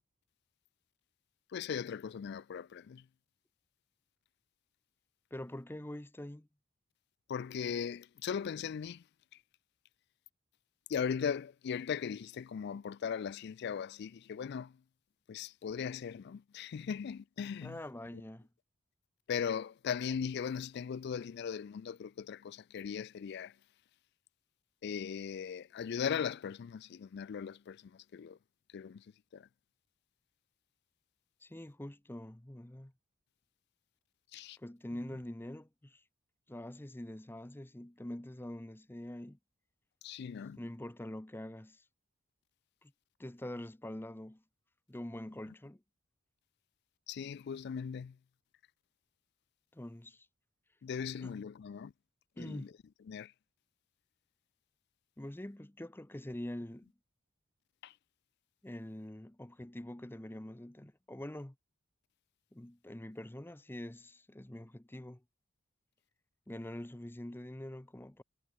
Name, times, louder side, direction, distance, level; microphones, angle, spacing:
voice 1, 1.5-3.1 7.3-9.0 10.9-14.8 15.3-17.8 19.3-23.5 24.8-28.4 28.7-29.1 29.3-29.5 34.3-34.6 40.0-40.6 47.1-48.2 50.8-51.9 52.4-52.7 53.1-53.3 57.8-57.9, left 7 dB, 55° left, 0.3 m, -38 dB
voice 2, 5.3-6.5 17.6-18.5 31.4-32.9 34.6-36.0 36.5-39.4 40.4-41.8 42.8-42.9 43.2-44.4 44.9-45.8 49.7-50.3 51.2-51.3 52.4-52.7 55.2-56.9 58.6-61.5 62.5-65.2 66.5-68.2, left 1 dB, 10° left, 0.7 m, -45 dB
head